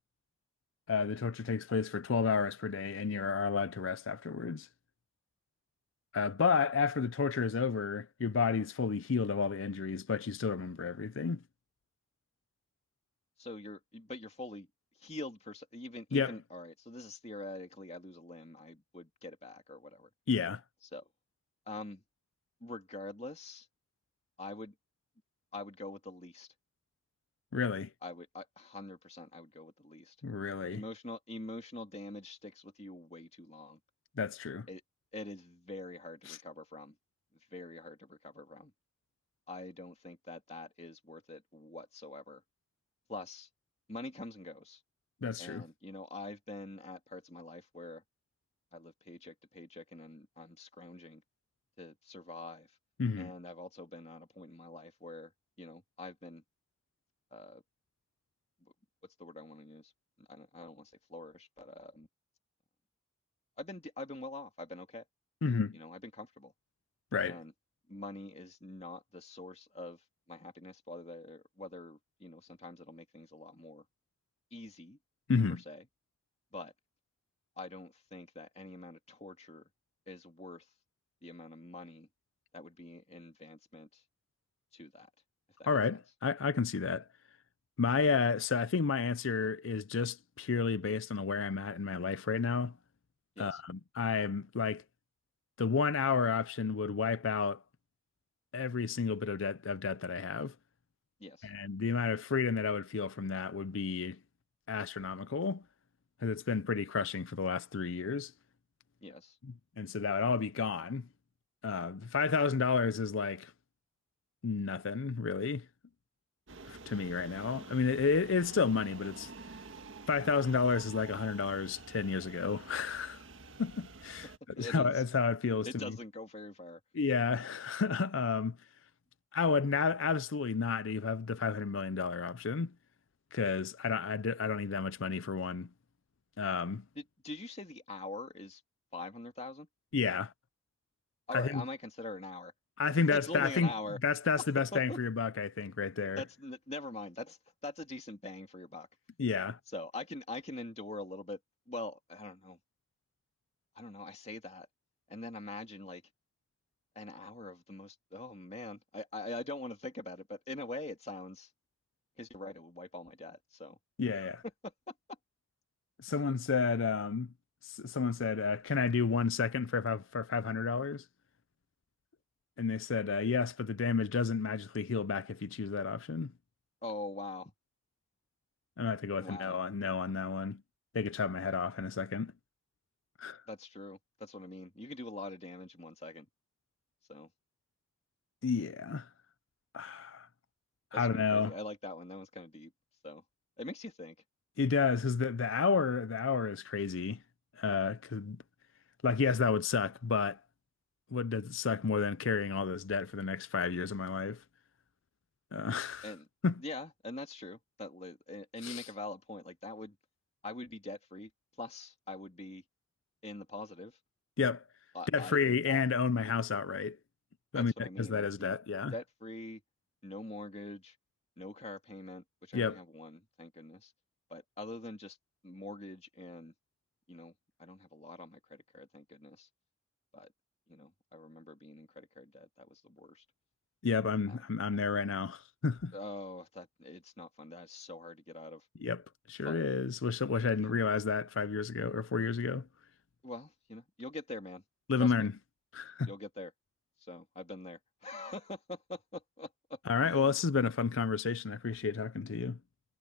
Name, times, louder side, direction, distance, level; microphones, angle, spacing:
voice 1, 0.9-4.7 6.1-11.4 16.1-16.3 20.3-20.6 27.5-27.9 30.2-30.8 34.2-34.7 36.3-36.4 45.2-45.6 53.0-53.3 65.4-65.8 67.1-67.4 75.3-75.6 85.7-87.0 87.8-92.7 93.4-94.8 95.6-97.6 98.5-100.5 101.4-104.2 104.7-105.6 106.2-108.3 109.8-111.1 111.6-113.5 114.4-115.6 116.7-119.3 120.1-123.2 123.6-124.3 124.6-126.0 127.0-128.6 129.3-132.7 133.3-135.7 136.4-136.8 139.9-140.3 141.3-141.6 142.8-143.7 144.0-146.2 149.2-149.6 164.0-164.4 166.0-167.3 167.6-171.0 172.6-176.3 178.8-180.6 180.9-182.3 183.2-183.4 188.4-189.1 189.7-190.3 190.9-191.5 194.6-197.2 197.6-198.4 199.0-200.4 201.1-204.4 205.5-206.1 206.4-206.5 208.6-208.9 214.4-214.6 215.1-217.0 217.5-218.9 222.5-222.8 233.8-235.9 238.8-239.0 239.3-242.7 244.9-245.3 245.7-246.1 249.9-252.6, left 5 dB, 80° left, 0.5 m, -31 dB
voice 2, 13.4-14.7 15.0-20.1 20.9-21.0 21.7-22.0 22.6-23.7 24.4-24.7 25.5-26.5 28.0-30.2 30.7-33.8 34.7-34.8 35.1-37.0 37.5-38.7 39.5-42.4 43.1-43.5 43.9-44.8 45.4-48.0 48.7-51.2 51.8-52.7 53.2-55.3 55.6-56.4 57.3-57.6 58.6-58.7 59.2-59.9 60.2-62.1 63.6-65.0 65.7-66.5 67.2-67.5 67.9-73.8 74.5-75.0 75.5-75.8 76.5-76.7 77.6-79.6 80.1-80.7 81.2-82.1 82.5-84.0 84.7-85.1 93.4-93.6 101.2-101.5 109.0-109.4 117.2-117.5 124.6-125.0 125.6-126.8 137.0-138.6 138.9-139.7 141.3-142.5 143.0-144.0 144.7-145.0 146.2-148.9 149.7-151.4 151.7-152.6 153.7-154.7 155.1-156.0 157.0-161.5 162.2-163.8 164.1-164.3 164.6-165.2 176.8-177.5 179.2-179.6 181.4-181.5 183.5-186.3 187.1-187.3 190.9-192.7 193.0-193.2 193.6-194.2 206.0-206.3 206.6-210.0 210.4-211.3 211.6-212.6 213.2-214.0 214.9-215.8 217.5-218.6 218.9-219.6 220.0-221.0 221.4-223.9 224.3-225.2 225.4-226.5 227.1-227.3 227.6-229.5 230.1-230.3 230.7-233.2 234.3-234.4 235.9-238.7 239.4-239.6 240.6-240.7 243.2-244.6 245.0-245.3 246.1-246.5 247.0-249.8 250.0-250.4, left 2 dB, 30° left, 2.5 m, -45 dB
sound 1, 116.5-124.4, right 3 dB, 75° right, 1.6 m, -49 dB
head